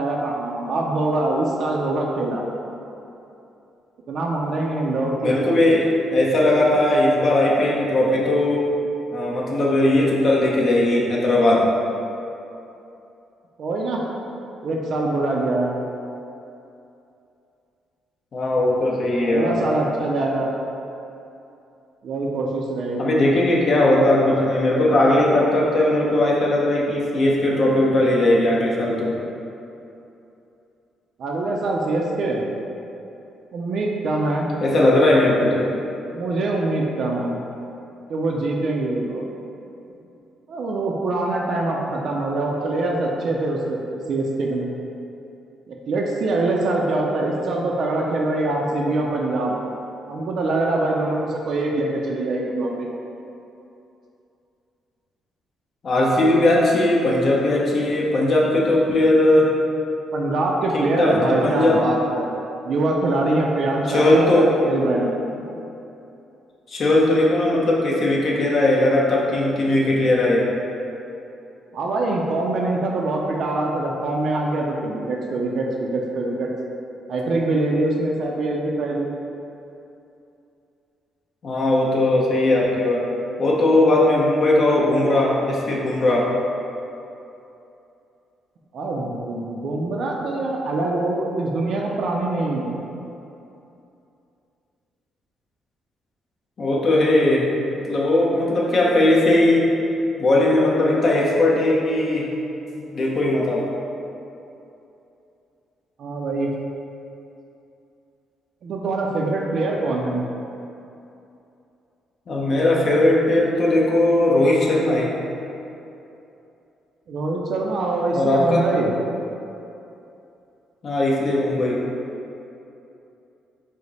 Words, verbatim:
बाप होगा, उस्ताद होगा खेला, इतना मारेंगे इन लोग मेरे को भी ऐसा लगा था इस बार आईपीएल की ट्रॉफी तो अ, मतलब ये चुटल लेके जाएगी हैदराबाद। कोई ना, एक साल बुरा गया है, हाँ वो तो सही है। अगला साल अच्छा जाएगा, यही कोशिश रहेगी। अभी देखेंगे क्या होता है, कुछ नहीं। मेरे को तो अगले साल तक तो मेरे को ऐसा लग रहा है कि सीएसके ट्रॉफी उठा ले जाएगी अगले साल तो। अगले साल सीएसके, उम्मीद कम है। ऐसा लग रहा है मेरे को तो। मुझे उम्मीद कम है कि वो जीतेंगे तो। और वो पुराना टाइम अब खत्म हो गया, वो प्लेयर्स अच्छे थे उस सीएसके के में। लेट्स सी अगले साल क्या होता है। इस साल तो तगड़ा खेल रही है आरसीबी और पंजाब। हमको तो लग रहा है भाई दोनों में से कोई एक लेके चली जाएगी ट्रॉफी। आरसीबी भी अच्छी है, पंजाब भी अच्छी है। पंजाब के तो प्लेयर पंजाब के ठीक प्लेयर ठाक अच्छे था हैं, क्या पंजाब। बात है। युवा खिलाड़ी हैं, प्रियांश चहल आर्या तो अच्छा खेल रहे हैं। चहल तो देखो ना, मतलब कैसे विकेट ले रहा है, लगातार तीन तीन विकेट ले रहा है। हाँ भाई, फॉर्म में नहीं था तो बहुत पिटा रहा था, जब फॉर्म में आ गया तो फिर विकेट्स पे विकेट्स विकेट्स पे विकेट्स। हैट्रिक भी ले ली उसने इस आईपीएल की पहली। हाँ वो तो सही है आपकी बात। वो तो बाद में मुंबई का वो बुमराह, जसप्रीत बुमराह। और बुमराह तो यार अलग, वो इस दुनिया का प्राणी नहीं है। वो तो है, मतलब वो मतलब क्या पहले से ही बॉलिंग में मतलब इतना एक्सपर्ट है कि देखो ही मतलब। हाँ भाई, तो तुम्हारा फेवरेट प्लेयर कौन है? अब मेरा फेवरेट प्लेयर तो देखो रोहित शर्मा है। रोहित शर्मा, और और इसलिए आपका? मुंबई। हाँ इसलिए मुंबई।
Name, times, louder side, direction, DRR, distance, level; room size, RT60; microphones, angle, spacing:
voice 1, 0.0-2.4 4.1-5.3 13.6-14.0 14.6-15.7 19.2-20.5 22.0-23.2 31.2-32.4 33.5-34.5 36.1-37.4 38.1-39.2 40.5-43.8 44.1-44.7 45.7-49.5 50.1-52.9 60.1-62.3 62.6-65.2 71.7-76.5 77.1-79.1 88.7-92.8 106.0-106.5 108.6-110.2 117.1-118.9, right 2 dB, 60° right, -1 dB, 0.4 m, -24 dB
voice 2, 5.2-8.7 9.1-11.6 18.3-19.7 23.0-29.1 34.6-35.7 55.8-59.5 61.0-61.8 63.9-64.5 66.7-70.4 81.4-83.0 83.4-86.3 96.6-97.4 97.7-99.6 100.2-102.3 102.7-103.6 112.3-115.1 118.1-118.6 120.8-121.8, left 1 dB, 50° left, -4 dB, 0.8 m, -18 dB
4.9 x 2.1 x 4.0 m, 2.8 s
cardioid pair, 90°, 0 cm